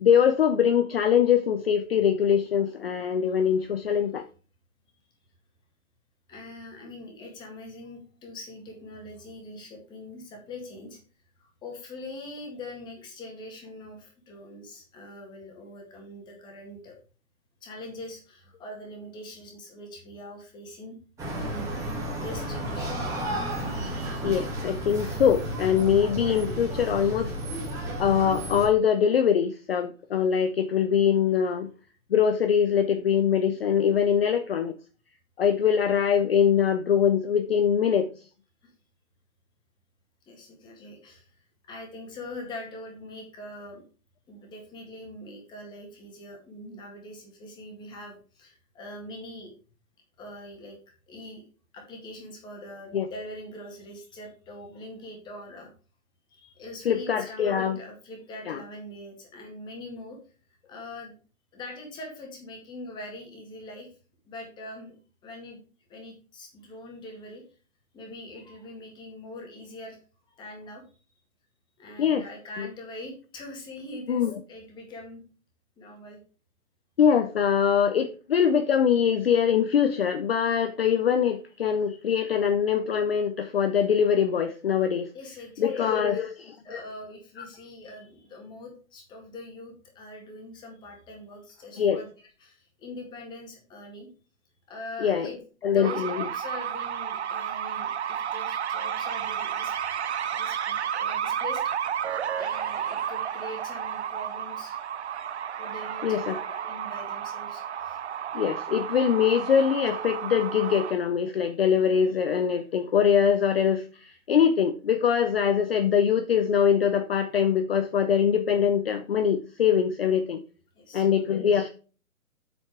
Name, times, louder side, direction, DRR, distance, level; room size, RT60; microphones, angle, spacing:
voice 1, 0.0-4.2 24.2-27.3 28.0-31.7 32.1-34.8 35.4-38.1 52.9-53.1 56.9-57.8 58.5-58.6 72.0-72.2 72.6-72.7 74.1-74.3 77.0-85.1 85.6-86.3 86.7-86.8 87.4-87.5 91.8-92.0 95.0-95.3 95.6-96.3 106.0-106.4 108.3-120.4 120.9-121.7, left 8 dB, 45° left, 9 dB, 0.7 m, -23 dB
voice 2, 6.3-11.0 11.4-17.0 17.6-21.0 21.3-21.7 22.2-23.0 38.6-38.7 40.3-43.8 44.3-49.5 50.2-50.8 51.1-51.4 51.7-55.7 56.3-60.2 60.7-61.2 61.5-63.9 64.2-65.0 65.2-65.6 65.9-67.4 67.9-70.0 70.3-70.8 71.8-75.2 75.8-76.2 85.1-86.2 86.5-94.1 94.7-95.4 95.7-99.7 100.3-101.6 102.1-104.8 105.6-108.0 120.7-121.1, left 1 dB, 10° left, 1 dB, 1.9 m, -43 dB
sound 1, 21.2-28.7, right 1 dB, 5° right, 1.9 m, -32 dB
sound 2, 95.8-110.9, right 9 dB, 50° right, 0.6 m, -32 dB
8.1 x 6.2 x 4.7 m, 0.38 s
hypercardioid pair, 160°, 43 cm